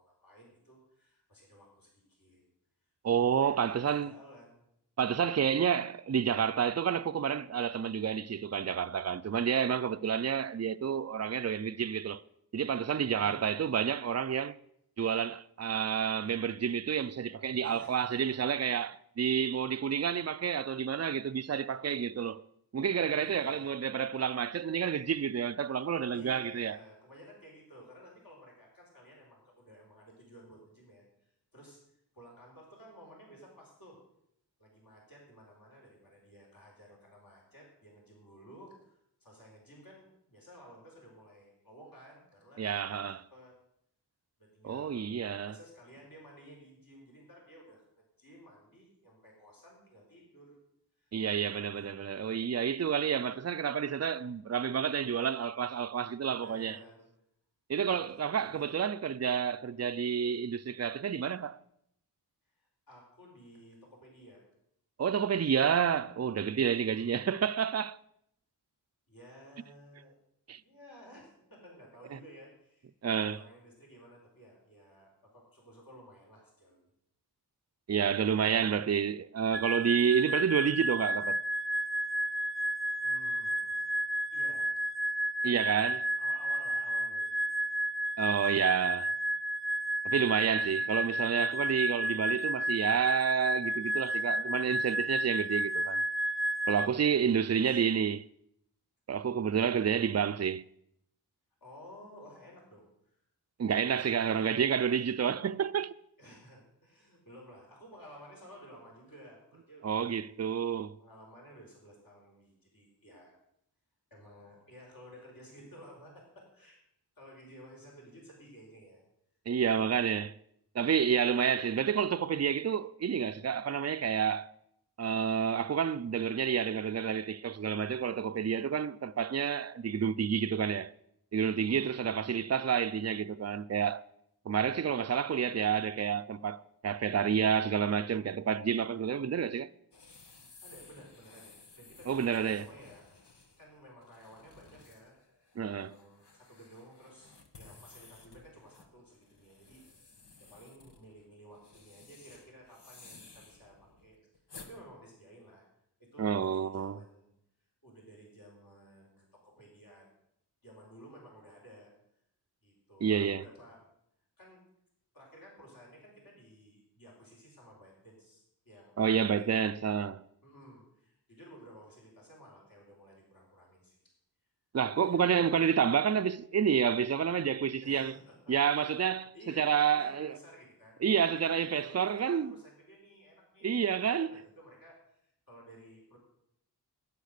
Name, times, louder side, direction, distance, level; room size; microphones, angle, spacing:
voice 1, 0.0-2.4 3.3-4.6 13.2-13.6 17.6-18.5 23.0-23.9 26.1-31.8 32.1-34.0 34.6-43.5 44.4-45.1 45.5-50.6 51.0-51.1 51.4-51.5 51.8-52.1 56.3-57.1 57.8-58.7 62.6-64.4 66.7-67.4 69.1-70.1 70.5-76.9 83.0-83.9 84.3-84.8 86.2-87.8 88.4-88.9 96.6-97.8 100.0-100.1 101.6-103.2 104.0-104.7 106.2-110.2 111.0-113.4 114.1-116.8 117.2-119.0 131.7-132.0 140.6-145.2 145.6-149.9 150.4-154.2 154.6-155.7 156.1-157.3 157.8-160.1 160.6-161.9 162.6-163.8 164.4-164.6 165.1-169.3 170.4-174.0 175.0-175.9 177.8-178.9 179.3-186.2, equal, 60° left, 4.9 m, -54 dB
voice 2, 3.0-4.2 5.0-12.2 12.5-14.6 15.0-22.4 22.7-26.8 42.6-43.2 44.6-45.6 51.1-56.8 57.7-61.6 65.0-68.0 70.5-70.6 73.0-73.4 77.9-81.4 85.4-86.1 88.2-89.1 90.0-96.0 96.7-98.2 99.1-100.6 103.6-105.9 109.8-111.0 119.5-120.3 120.7-124.5 125.0-130.9 131.3-134.0 134.5-139.7 142.1-142.7 145.6-146.0 156.2-157.0 163.0-163.4 169.0-170.3 174.7-178.1 178.5-180.3 181.0-182.5 183.6-184.3, right 8 dB, 40° right, 0.5 m, -29 dB
sound 1, 79.5-96.9, right 1 dB, ahead, 0.7 m, -32 dB
sound 2, 139.9-154.7, left 4 dB, 85° left, 1.7 m, -56 dB
11.5 x 10.5 x 6.6 m
wide cardioid pair, 55°, 40 cm